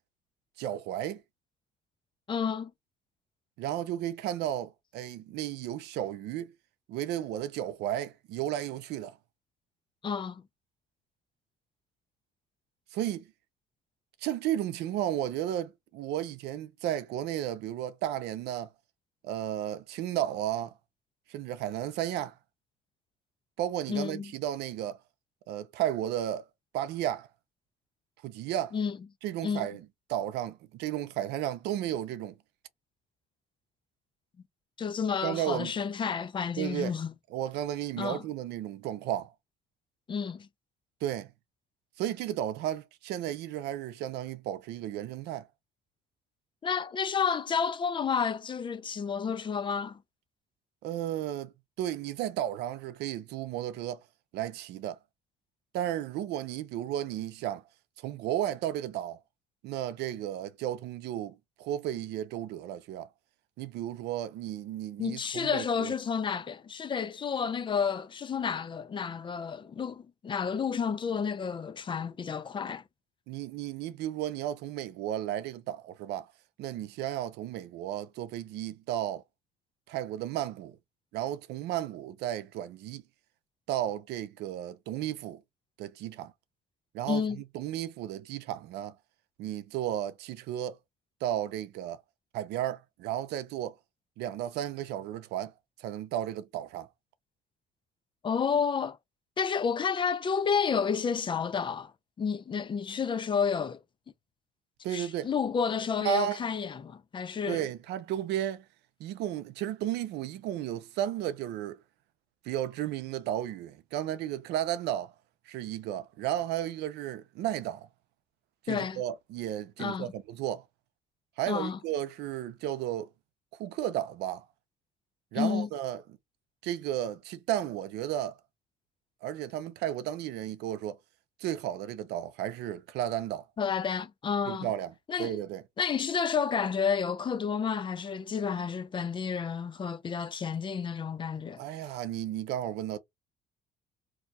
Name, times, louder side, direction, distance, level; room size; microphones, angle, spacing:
voice 1, 0.6-1.2 3.6-6.5 6.9-9.2 12.9-13.3 14.2-18.7 19.2-20.7 21.3-22.4 23.6-25.0 25.5-26.4 26.7-27.3 28.2-28.8 29.2-32.4 35.2-35.7 36.6-37.0 37.3-39.3 41.0-41.3 42.0-45.5 50.8-54.0 54.3-55.0 55.7-57.6 58.0-59.2 59.6-63.1 63.6-65.9 73.3-76.3 76.6-79.2 79.9-80.8 81.1-83.0 83.7-85.4 85.8-86.3 86.9-88.9 89.4-90.8 91.2-92.0 92.3-93.8 94.2-95.5 95.8-96.9 104.8-105.3 106.0-106.4 107.5-108.6 109.0-111.8 112.4-115.1 115.5-117.9 118.6-120.6 121.4-123.1 123.6-124.5 125.3-126.0 126.6-128.4 129.2-131.0 131.4-133.4 134.5-134.9 135.2-135.6 141.6-143.0, right 12 dB, 80° right, 0.5 m, -33 dB
voice 2, 2.3-2.7 10.0-10.4 23.9-24.3 28.7-29.0 29.4-29.7 34.8-37.1 38.0-38.2 40.1-40.5 46.6-50.0 65.0-72.8 87.1-87.4 98.2-99.0 99.4-101.9 102.2-103.8 104.9-107.6 118.7-119.0 119.8-120.1 121.5-121.8 125.4-125.7 133.6-134.7 135.1-135.4 135.8-141.6, left 6 dB, 30° left, 0.4 m, -30 dB
2.7 x 2.3 x 4.0 m
cardioid pair, 110°, 17 cm